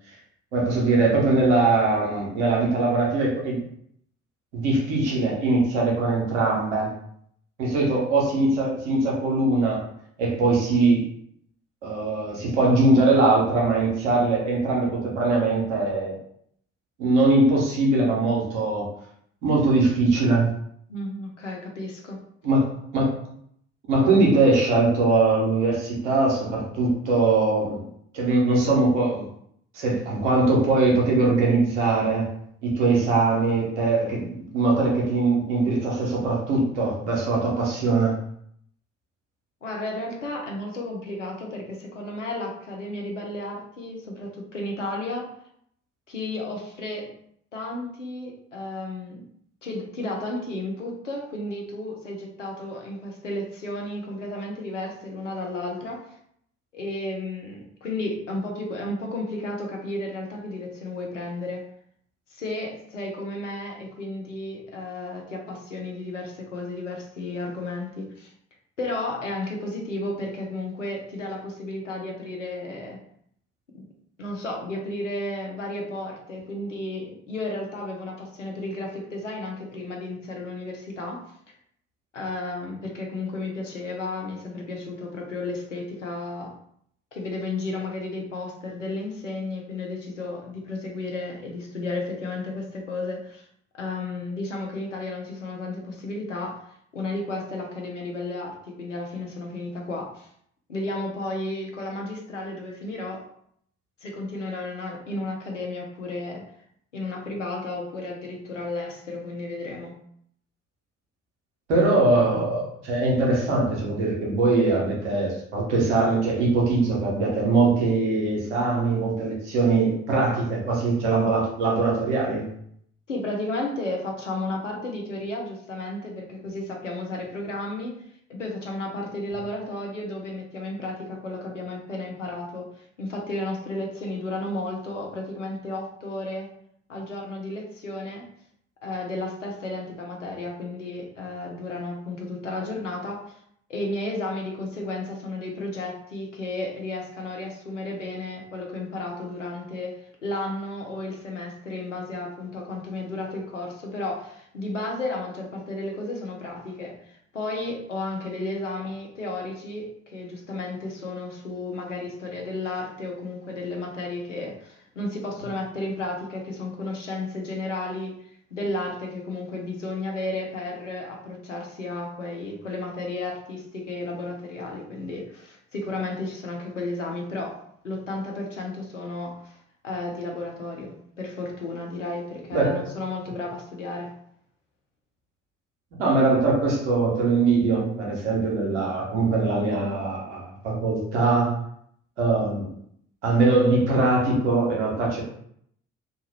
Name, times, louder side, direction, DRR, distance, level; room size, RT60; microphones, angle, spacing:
voice 1, 0.5-3.6 4.5-7.0 7.6-9.9 10.2-11.1 11.8-16.2 17.0-18.9 19.4-20.5 22.4-23.3 23.9-27.8 28.1-29.3 29.7-32.4 32.6-38.2 111.7-122.5 182.5-182.9 185.9-191.6 192.2-192.8 193.2-195.2, right 3 dB, 75° right, -2 dB, 0.9 m, -22 dB
voice 2, 20.9-22.2 39.6-45.3 46.1-47.1 47.5-49.3 49.6-56.2 56.7-61.7 62.3-68.3 68.8-73.0 73.7-73.8 74.2-81.6 82.1-86.6 87.1-93.5 93.8-96.7 96.9-100.3 100.7-103.3 104.0-106.4 106.9-109.9 123.1-128.0 128.3-136.5 136.9-138.2 138.8-143.4 143.7-179.6 179.8-184.1, left 2 dB, 85° left, 0 dB, 0.5 m, -33 dB
2.8 x 2.2 x 3.0 m, 0.67 s
figure-of-eight pair, 45°, 36 cm